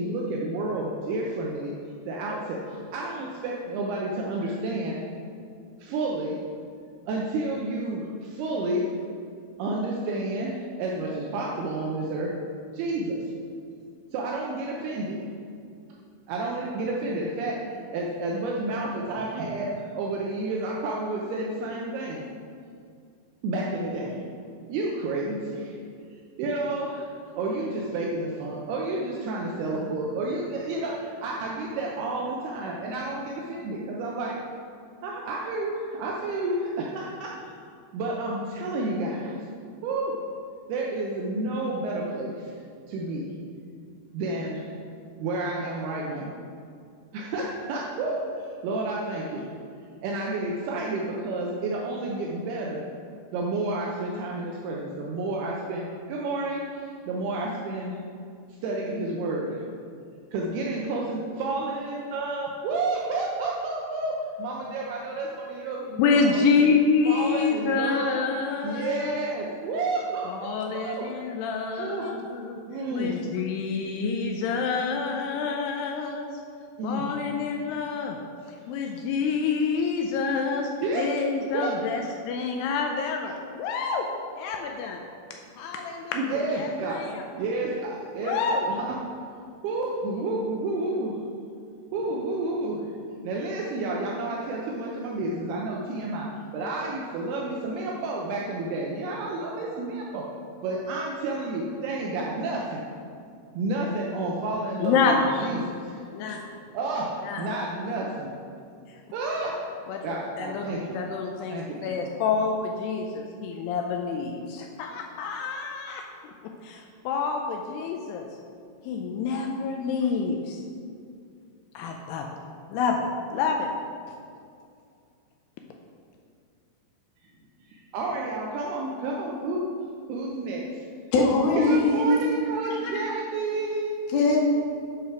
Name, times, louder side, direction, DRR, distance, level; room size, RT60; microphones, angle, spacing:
voice 1, 0.0-1.7 2.1-5.0 5.8-6.4 7.1-8.9 9.6-12.3 12.7-13.2 14.1-15.2 16.3-17.5 17.9-22.2 23.4-24.2 24.7-25.7 26.4-27.1 27.4-34.4 35.0-37.3 37.9-39.4 39.8-40.1 40.7-42.5 42.9-43.3 44.1-44.7 45.2-46.3 47.1-49.5 50.0-52.8 53.3-58.0 58.6-59.6 60.3-64.1 64.4-66.7 67.1-68.2 68.6-71.0 71.8-72.2 72.7-73.1 76.8-77.1 80.8-81.1 81.5-81.7 86.1-87.0 87.4-88.7 89.6-91.2 91.9-92.9 93.2-96.3 96.5-100.2 100.6-102.8 103.5-106.0 106.7-108.3 109.1-109.6 110.0-110.8 111.5-111.9 127.7-129.6 130.1-130.9 131.6-133.9, right 2 dB, 80° right, -2 dB, 2.7 m, -30 dB
voice 2, 66.0-69.2 70.3-72.6 72.9-76.3 76.8-78.2 78.7-80.7 81.0-84.1 84.4-85.0 85.6-87.2 88.2-88.7 104.8-105.5 106.1-106.4 107.2-107.4 108.9-109.0 109.9-118.3 118.9-120.6 121.7-122.3 122.7-123.7 124.1-124.2, left 5 dB, 85° left, 2 dB, 2.6 m, -27 dB
voice 3, 131.1-132.3 132.7-132.9 134.1-134.4, left 2 dB, 70° left, -2 dB, 3.1 m, -21 dB
11.0 x 5.0 x 6.2 m, 2.3 s
omnidirectional pair, 4.9 m